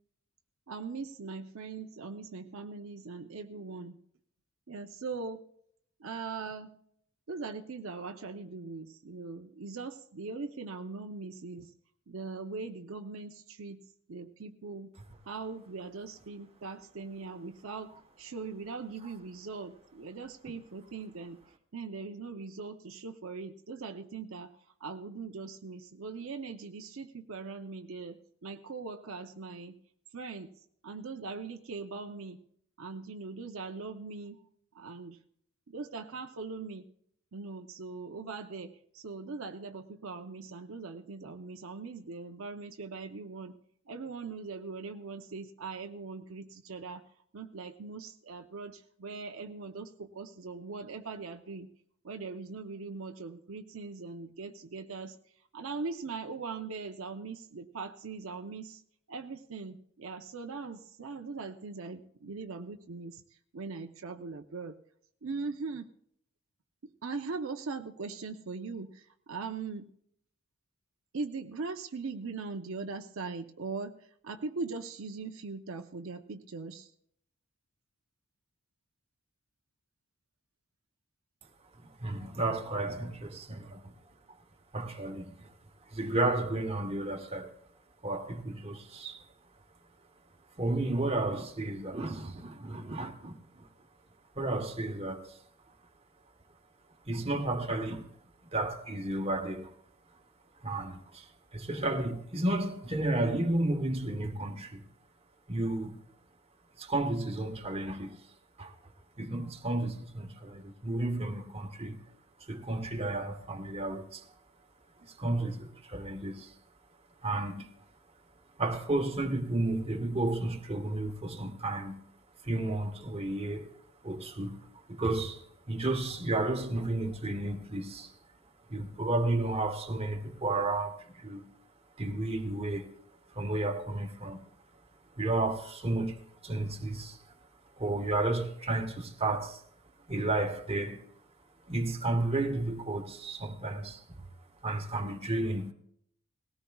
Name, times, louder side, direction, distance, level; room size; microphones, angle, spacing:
voice 1, 0.7-4.0 4.7-5.4 6.0-6.7 7.3-11.7 12.1-13.8 14.1-14.9 15.3-21.4 21.7-29.8 30.1-30.5 30.8-32.4 32.8-34.4 34.7-35.2 35.7-36.9 37.3-43.6 43.9-47.0 47.3-51.7 52.0-55.2 55.5-58.8 59.1-64.7 65.2-65.9 66.8-69.9 71.1-76.9, right 4 dB, 70° right, 0.7 m, -40 dB
voice 2, 81.8-83.9 84.7-85.5 85.9-87.5 88.0-89.3 90.6-93.7 94.3-95.4 97.1-98.1 98.5-99.7 100.6-104.8 105.5-106.0 106.8-108.2 108.6-108.7 109.2-112.0 112.4-114.3 115.1-116.5 117.2-117.7 118.6-122.0 122.4-128.1 128.7-131.5 132.0-132.9 133.3-134.4 135.1-137.2 137.8-139.6 140.1-141.0 141.7-144.3 144.6-145.7, right 2 dB, 30° right, 1.1 m, -32 dB
19.5 x 17.5 x 2.3 m
head